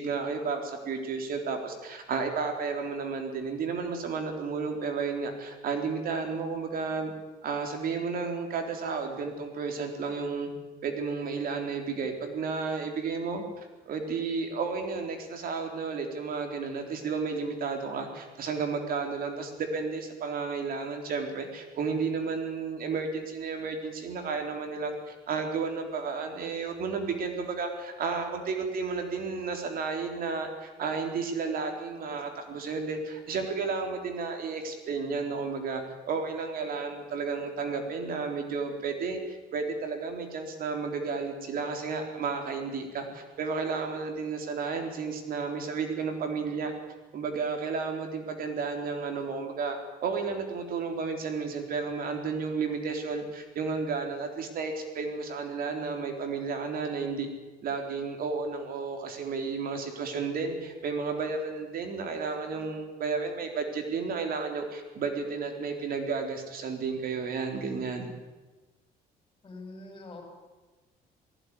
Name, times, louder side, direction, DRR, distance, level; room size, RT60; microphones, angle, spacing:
voice 1, 0.0-7.1 7.4-10.5 10.8-46.7 47.1-57.3 57.6-68.0, right 4 dB, 60° right, 5 dB, 3.9 m, -32 dB
voice 2, 69.4-70.2, left 2 dB, 30° left, 3 dB, 7.6 m, -44 dB
19.0 x 16.0 x 9.7 m, 1.2 s
cardioid pair, 110°, 17 cm